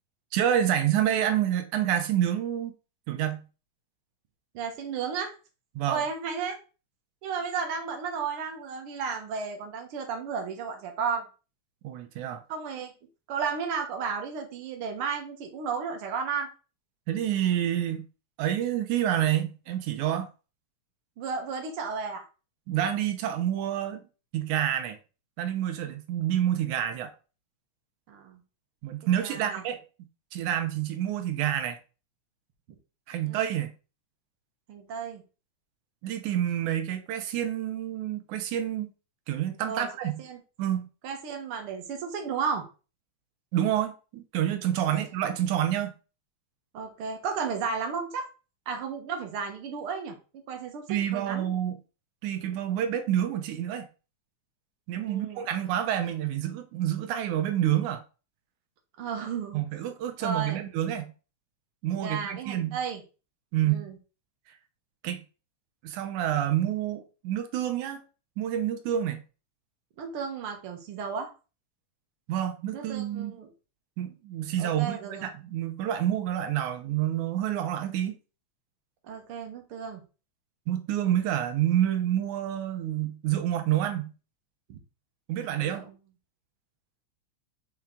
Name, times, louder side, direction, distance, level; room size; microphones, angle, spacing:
voice 1, 0.3-2.7 3.1-3.4 5.8-6.0 11.8-12.4 17.1-18.1 18.4-20.3 22.7-24.0 24.3-25.0 25.4-27.1 28.8-29.8 30.3-31.8 33.1-33.7 36.0-38.9 39.3-40.2 40.6-40.9 43.5-45.9 50.9-51.8 52.2-53.9 54.9-58.0 59.5-61.1 61.8-62.8 63.5-63.9 65.0-65.2 65.8-68.0 68.4-69.2 72.3-73.4 74.0-78.2 80.7-84.1 85.3-85.8, right 11 dB, 90° right, 2.3 m, -28 dB
voice 2, 4.5-5.3 5.9-6.6 7.2-11.2 12.5-12.9 13.3-16.5 21.2-22.2 28.1-28.4 29.2-29.7 33.3-33.6 34.7-35.2 39.6-39.9 40.2-40.4 41.0-42.7 44.9-45.0 46.7-48.3 48.7-51.5 55.1-55.5 55.9-56.0 59.0-59.6 60.2-60.6 61.9-63.0 63.6-64.0 70.0-71.3 72.7-73.5 74.6-75.3 79.0-80.0 84.7-84.8 85.5-85.9, right 6 dB, 55° right, 1.9 m, -33 dB
5.6 x 4.6 x 3.7 m
omnidirectional pair, 3.4 m